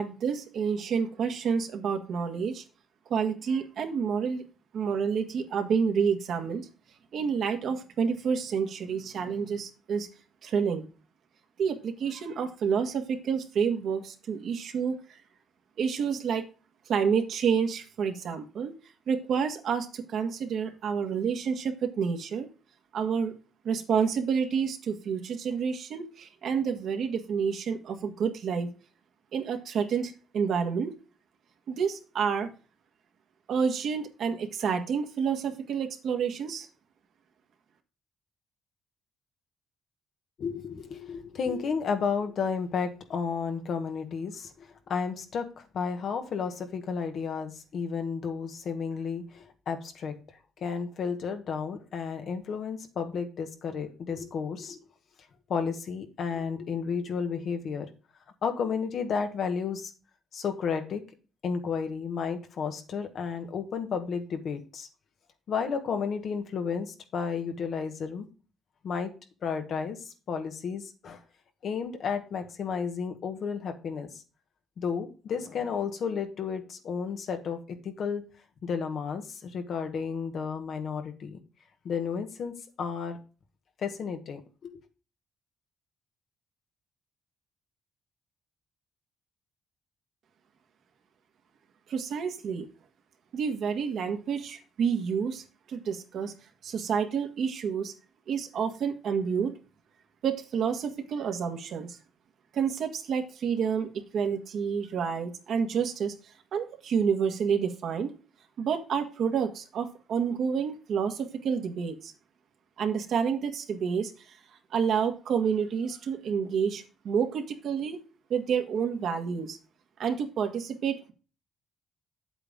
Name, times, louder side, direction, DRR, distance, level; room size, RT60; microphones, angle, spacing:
voice 1, 0.0-2.6 3.1-4.5 4.7-6.7 7.1-10.1 10.4-10.9 11.6-15.0 15.8-16.4 16.9-18.7 19.1-22.5 22.9-23.4 23.6-28.7 29.3-30.9 31.7-32.5 33.5-36.7 91.9-92.7 93.3-95.4 95.7-96.3 96.6-97.9 98.3-99.6 100.2-102.0 102.5-106.1 106.5-108.1 108.6-112.1 112.8-114.1 114.7-118.0 118.3-119.6 120.0-121.1, right 6 dB, 70° right, 5 dB, 1.7 m, -29 dB
voice 2, 40.4-50.2 50.6-54.8 55.5-57.9 58.4-59.9 60.3-61.0 61.4-64.9 65.5-68.3 68.8-69.1 69.4-71.2 71.6-74.1 74.8-78.2 78.6-81.4 81.8-83.2 83.8-84.8, left 6 dB, 65° left, 6 dB, 1.7 m, -32 dB
8.4 x 8.1 x 3.7 m, 0.34 s
cardioid pair, 90°, 0 cm